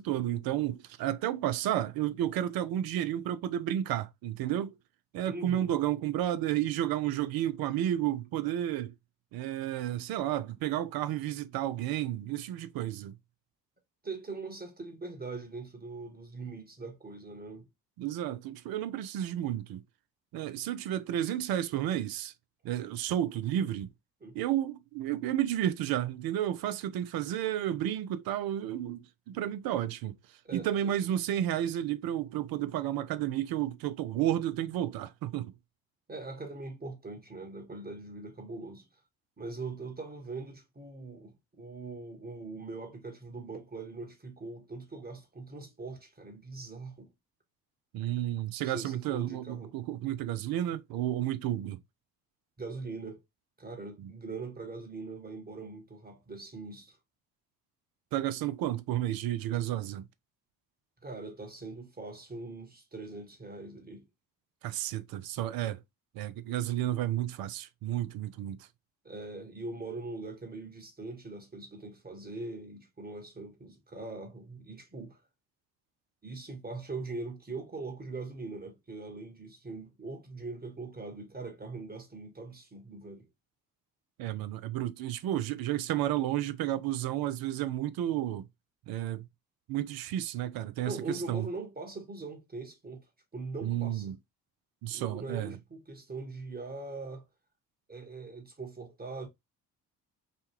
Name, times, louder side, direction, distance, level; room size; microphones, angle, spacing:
voice 1, 0.0-4.8 5.1-8.9 9.3-13.2 18.0-19.8 20.3-22.3 22.6-23.9 24.3-30.2 30.5-35.5 47.9-51.8 54.0-54.1 58.1-60.1 64.6-65.8 66.1-68.6 84.2-88.5 88.9-89.3 89.7-91.4 93.6-94.2 94.8-95.6, right 12 dB, 50° right, 0.5 m, -32 dB
voice 2, 5.2-5.7 14.0-17.7 24.2-24.4 30.4-31.1 36.1-38.9 39.4-47.1 48.6-49.7 52.6-53.2 53.6-57.0 61.0-64.0 69.0-75.2 76.2-83.3 90.8-93.1 93.3-94.1 94.9-97.3 97.9-99.3, right 3 dB, 20° right, 1.1 m, -42 dB
3.2 x 2.2 x 2.9 m
hypercardioid pair, 45°, 48 cm